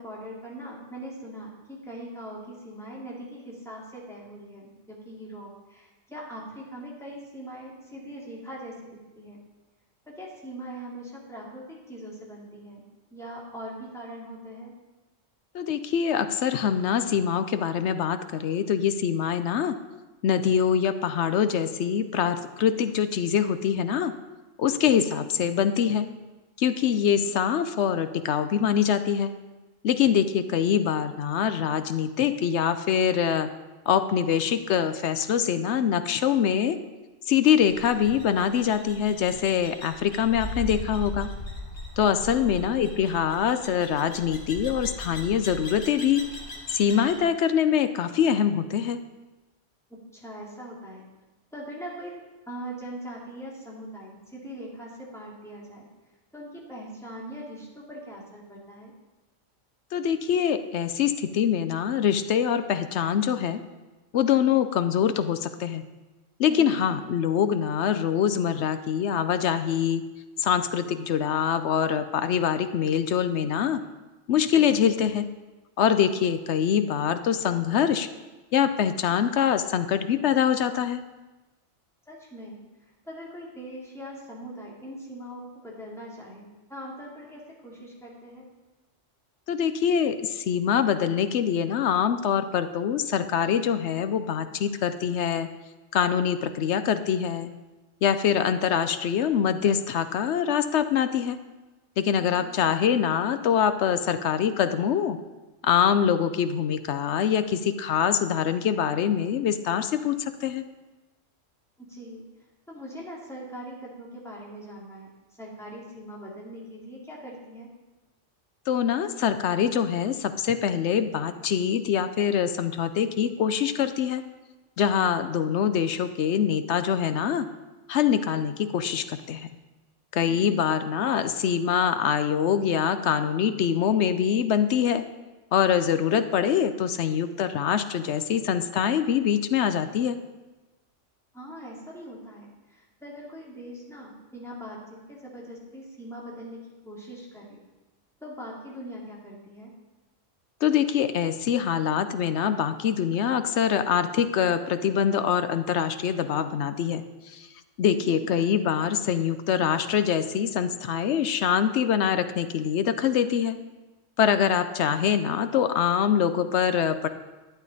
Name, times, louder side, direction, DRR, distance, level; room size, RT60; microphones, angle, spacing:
voice 1, 0.0-9.4 10.1-12.8 13.1-14.7 42.3-42.6 49.9-51.0 51.5-52.1 52.5-55.9 56.3-58.9 66.4-67.0 82.1-82.6 83.0-88.4 102.2-102.7 111.9-112.2 112.7-115.1 115.4-117.7 130.3-130.5 141.3-147.6 148.2-149.7 157.9-158.3, equal, ahead, -5 dB, 2.3 m, -41 dB
voice 2, 15.5-19.7 20.2-24.1 24.6-26.1 26.6-29.3 29.8-33.5 33.9-36.8 37.3-41.3 42.0-46.2 46.7-49.0 59.9-63.6 64.1-65.8 66.4-70.0 70.4-73.8 74.3-75.3 75.8-78.1 78.5-81.0 89.5-95.5 95.9-97.5 98.0-101.4 102.0-105.2 105.6-110.6 118.7-124.2 124.8-127.5 127.9-129.5 130.1-135.0 135.5-140.2 150.6-157.5 157.8-163.6 164.2-167.1, left 8 dB, 70° left, 11 dB, 0.8 m, -24 dB
sound 1, 37.7-47.2, left 1 dB, 55° left, 1.6 m, -39 dB
11.5 x 8.9 x 4.1 m, 1.1 s
omnidirectional pair, 1.3 m